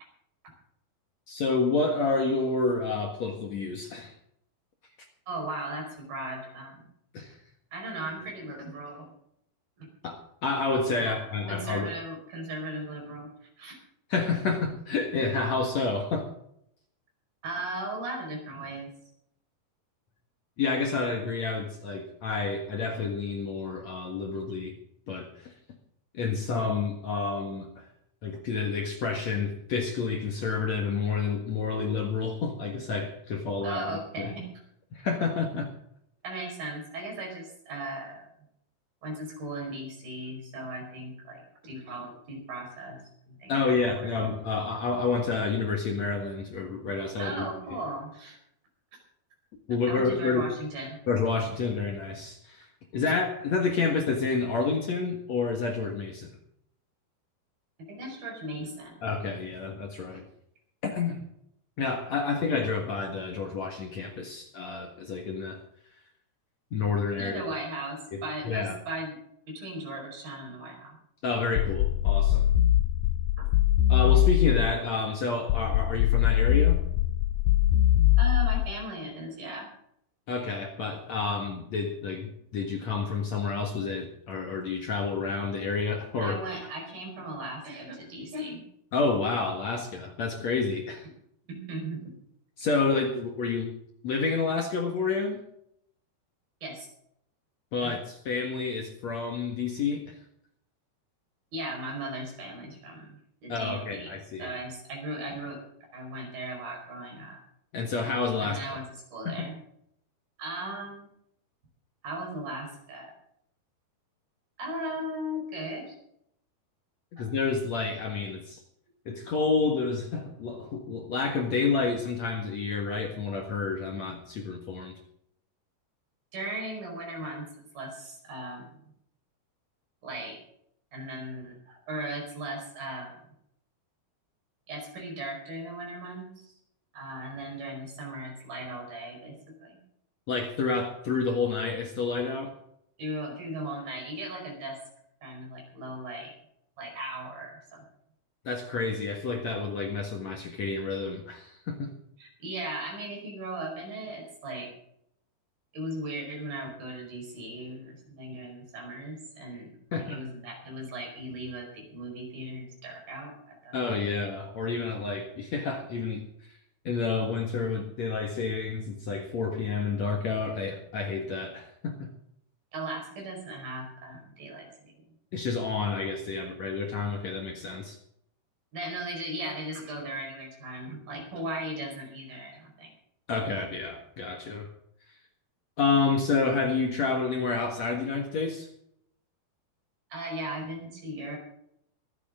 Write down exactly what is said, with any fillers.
So, what are your uh, political views? Oh wow, that's broad. Um, I don't know. I'm pretty liberal. I, I would say I, I, conservative, I, conservative liberal. Yeah, how so? Uh, a lot of different ways. Yeah, I guess I would agree. I would like I I definitely lean more uh, liberally, but in some um, like the, the expression fiscally conservative and more morally liberal. I guess I could follow that. Oh, okay. That makes sense. I guess I just uh, went to school in D C, so I think like due, due process. Oh yeah, yeah. Uh, I, I went to University of Maryland, right outside. Oh, of cool. Well, where, where, where, Washington. George Washington, very nice. Is that is that the campus that's in Arlington, or is that George Mason? I think that's George Mason. Okay, yeah, that, that's right. Yeah, I, I think I drove by the George Washington campus. Uh, it's like in the northern area. Near the White House, by, yeah. by between Georgetown and the White House. Oh, very cool, awesome. Uh, well, speaking of that, um, so are, are you from that area? Uh, my family is, yeah. Okay, but um, did like did you come from somewhere else? Was it, or, or do you travel around the area? Or I went. I came from Alaska to D C. Oh wow, Alaska! That's crazy. So, like, were you living in Alaska beforehand? Yes. But family is from D C? Yeah, my mother's family's from the D C. Oh, okay, I see. So I, I grew, I grew, I went there a lot growing up. And so, how was Alaska? I went to school there. um, how was Alaska? Uh, good. Because there's like, I mean, it's it's cold. There's lack of daylight sometimes a year, right? From what I've heard, I'm not super informed. During the winter months, it's less um, light, and then, or it's less. Um, yeah, it's pretty dark during the winter months, uh, and then during the summer, it's light all day, basically. Like throughout through the whole night, it's still light out. Through through the whole night, you get like a dusk kind of like low light, like hour or something. That's crazy. I feel like that would like mess with my circadian rhythm. Yeah, I mean, if you grow up in it, it's like, it was weird when I would go to D C or something during the summers, and like, it was that it was like you leave a th movie theater and it's dark out. Oh yeah, or even at like yeah, even in the winter with daylight savings, it's like four P M and dark out. I I hate that. Alaska doesn't have um, daylight savings. It's just on. I guess they have a regular time. Okay, that makes sense. That, no, they just, yeah, they just go their regular time. Like Hawaii doesn't either, I don't think. Okay, yeah, gotcha. Um, so have you traveled anywhere outside of the United States? Uh, yeah, I've been to Europe.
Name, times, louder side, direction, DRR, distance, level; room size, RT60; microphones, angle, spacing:
voice 1, 1.3-4.1 7.1-7.4 10.0-11.9 14.1-16.3 20.6-24.8 25.1-25.5 26.1-27.9 28.2-34.3 34.9-35.7 43.5-47.5 49.7-50.5 51.1-52.7 52.9-56.3 59.0-60.2 60.8-61.2 61.8-65.6 66.7-67.4 68.1-68.8 71.2-72.5 73.9-76.8 80.3-86.4 88.9-91.1 92.6-93.7 94.0-95.4 97.7-100.1 103.5-104.5 107.7-108.6 109.3-109.5 117.1-118.6 119.1-125.0 140.3-142.6 148.4-151.9 159.9-160.2 163.7-166.2 166.9-172.1 175.3-178.0 183.3-184.7 185.8-188.7, left 4 dB, 55° left, 2 dB, 2.4 m, -29 dB
voice 2, 5.3-6.8 7.7-9.1 9.8-9.9 11.0-13.8 17.4-18.9 33.6-34.5 36.2-38.3 39.0-43.0 43.3-44.3 47.2-48.4 49.9-51.0 57.8-59.0 67.2-69.2 69.5-71.0 73.4-73.5 78.2-79.7 86.2-88.6 91.5-92.2 96.6-96.9 97.8-97.9 101.5-104.1 104.4-105.6 105.9-107.4 108.4-109.6 110.4-111.1 112.0-113.1 114.6-115.9 117.2-117.3 126.3-127.4 127.7-128.7 130.0-130.4 130.9-133.2 134.7-136.3 136.9-139.3 139.6-139.8 143.0-144.8 145.2-146.3 146.8-147.8 152.2-154.7 155.7-163.8 164.1-164.3 172.7-174.9 178.7-182.9 190.1-191.4, right 1 dB, 60° right, 1 dB, 6.8 m, -37 dB
sound 1, 71.6-74.8 75.5-78.8, left 13 dB, 80° left, 2.3 m, -22 dB
24.0 x 9.9 x 3.7 m, 0.71 s
omnidirectional pair, 4.6 m